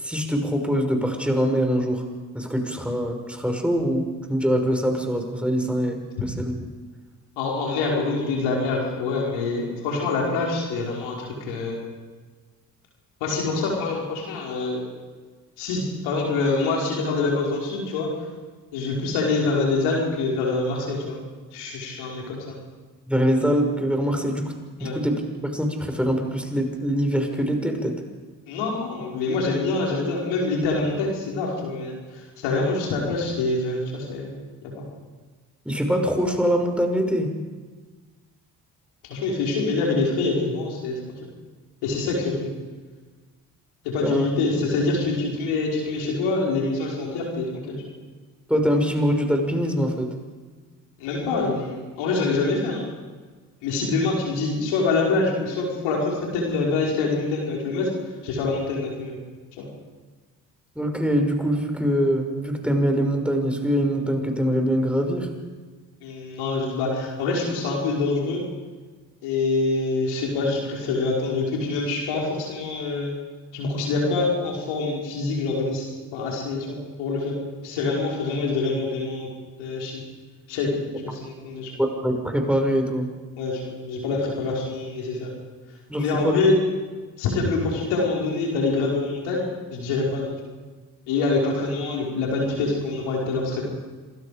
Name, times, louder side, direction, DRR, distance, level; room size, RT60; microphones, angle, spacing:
voice 1, 0.0-2.1 2.3-6.5 23.1-24.5 24.8-28.0 35.6-37.3 44.0-44.3 48.5-50.1 60.8-65.3 81.8-83.1 85.9-86.4, equal, ahead, 3 dB, 6.0 m, -23 dB
voice 2, 7.4-11.8 13.2-14.8 15.6-18.1 18.7-21.2 21.5-22.6 24.8-25.0 28.5-34.4 34.6-34.8 39.0-41.0 41.8-42.5 43.8-47.8 51.0-52.8 53.6-57.9 58.2-59.2 59.6-59.7 66.0-68.4 69.2-73.1 73.5-77.3 77.6-79.3 79.6-80.0 80.5-80.7 81.0-81.7 83.4-85.3 86.0-86.5 87.2-89.5 89.7-90.3 91.1-93.6, left 3 dB, 80° left, -2 dB, 5.4 m, -25 dB
27.5 x 21.5 x 5.2 m, 1.4 s
hypercardioid pair, 45°, 46 cm